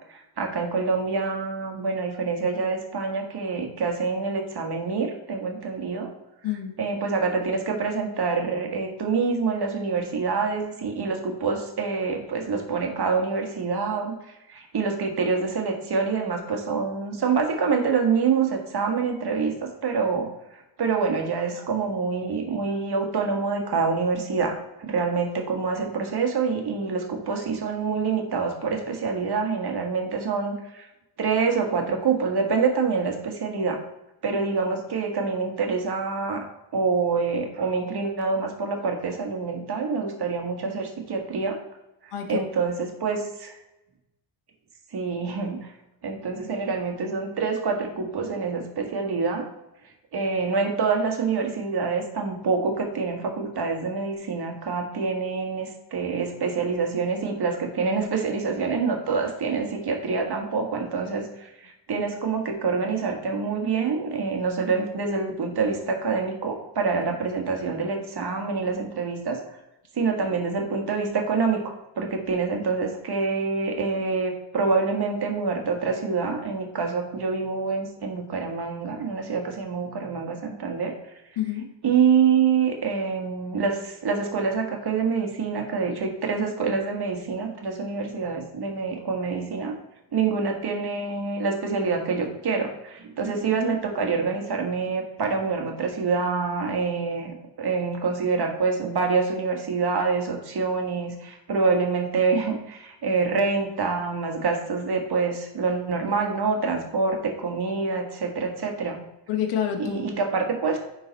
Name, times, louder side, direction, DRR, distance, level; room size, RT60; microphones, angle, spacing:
voice 1, 0.1-6.1 6.8-14.2 14.5-30.9 31.2-33.8 34.2-36.5 36.7-41.6 42.0-43.6 44.9-45.7 46.0-49.5 50.1-69.4 69.9-80.9 81.8-89.7 90.1-109.0 109.8-110.8, right 5 dB, 50° right, 2 dB, 1.6 m, -26 dB
voice 2, 6.4-6.8 42.1-42.5 81.4-81.7 109.3-110.2, left 9 dB, 90° left, 5 dB, 1.2 m, -28 dB
9.7 x 3.9 x 4.0 m, 0.96 s
cardioid pair, 105°, 49 cm